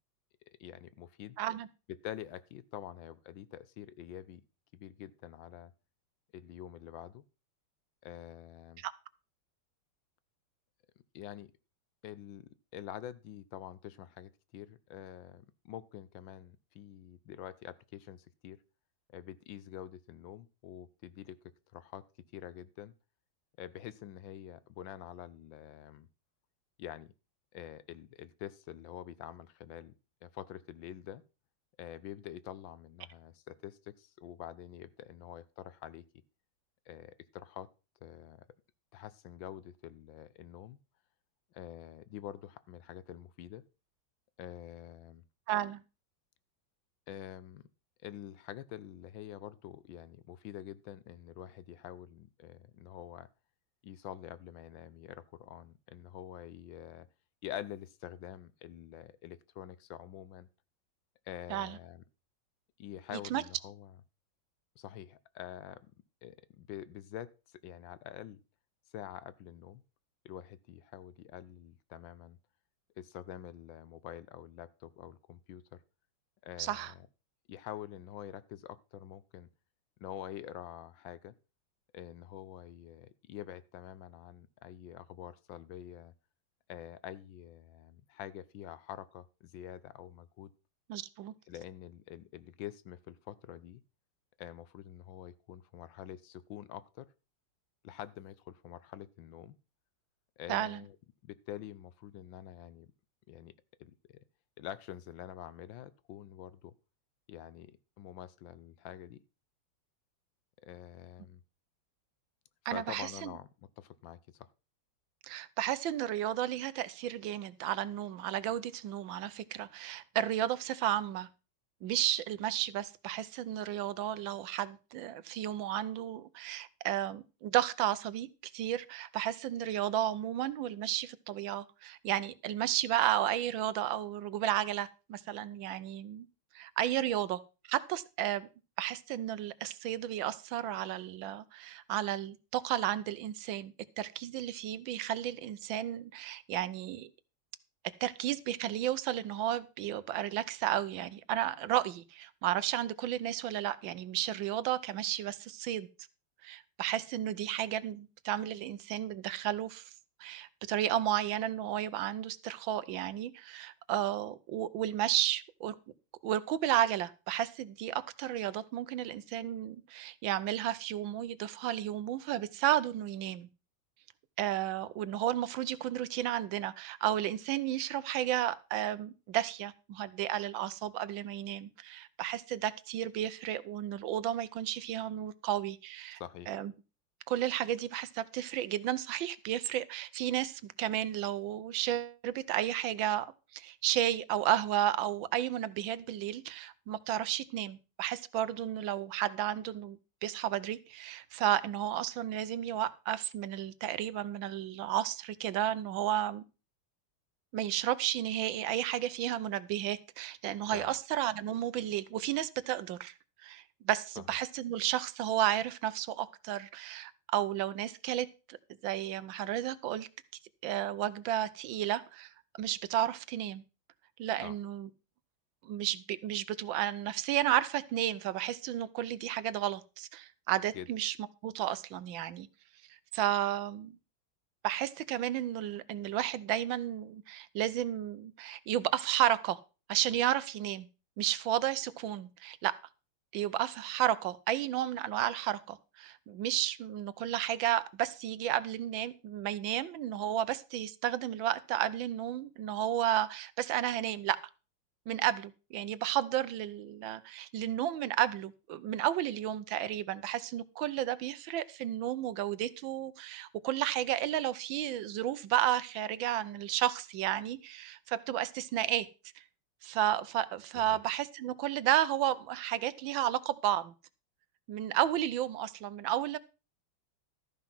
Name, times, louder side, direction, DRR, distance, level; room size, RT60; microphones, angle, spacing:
voice 1, 0.6-1.4 1.9-4.4 4.7-5.7 6.3-7.2 8.0-8.8 11.1-11.5 12.0-18.6 19.1-21.4 21.7-22.0 22.3-22.9 23.6-26.1 26.8-27.1 27.5-29.9 30.2-31.2 31.8-36.0 36.9-37.7 38.0-38.4 38.9-40.8 41.5-43.6 44.4-45.2 47.1-47.7 48.0-53.3 53.8-57.1 57.4-60.5 61.3-62.0 62.8-64.0 64.8-65.8 66.2-68.4 68.9-69.8 70.2-72.4 73.0-75.8 76.4-77.1 77.5-79.5 80.0-81.3 81.9-86.1 86.7-90.5 91.5-93.8 94.4-97.1 97.8-99.6 100.4-101.0 101.2-102.9 103.3-103.5 103.8-104.2 104.6-106.7 107.3-109.2 110.6-111.4 112.6-113.5 113.8-114.5 186.1-186.6 210.7-210.9 224.4-224.5 230.7-230.9 270.7-271.0, left 12 dB, 75° left, 16 dB, 1.4 m, -46 dB
voice 2, 1.4-1.7 8.8-8.9 45.5-45.8 61.5-61.7 63.3-63.4 76.6-76.9 90.9-91.3 100.5-100.8 112.7-113.3 115.2-121.3 121.8-128.3 128.5-136.3 136.5-137.4 137.7-138.5 138.8-147.1 148.0-155.9 156.4-159.8 160.2-165.7 166.2-173.5 174.4-186.2 186.5-186.7 187.3-193.3 193.5-206.4 207.5-213.1 213.4-218.6 218.8-220.1 220.6-222.3 222.6-223.6 224.2-224.9 225.6-231.1 231.4-232.5 233.1-234.0 234.6-239.6 239.9-240.9 241.2-242.8 243.3-254.4 255.1-269.1 269.4-269.5 269.8-273.9 274.7-276.4, right 12 dB, 80° right, 15 dB, 1.4 m, -32 dB
13.0 x 5.8 x 5.9 m, 0.32 s
omnidirectional pair, 2.1 m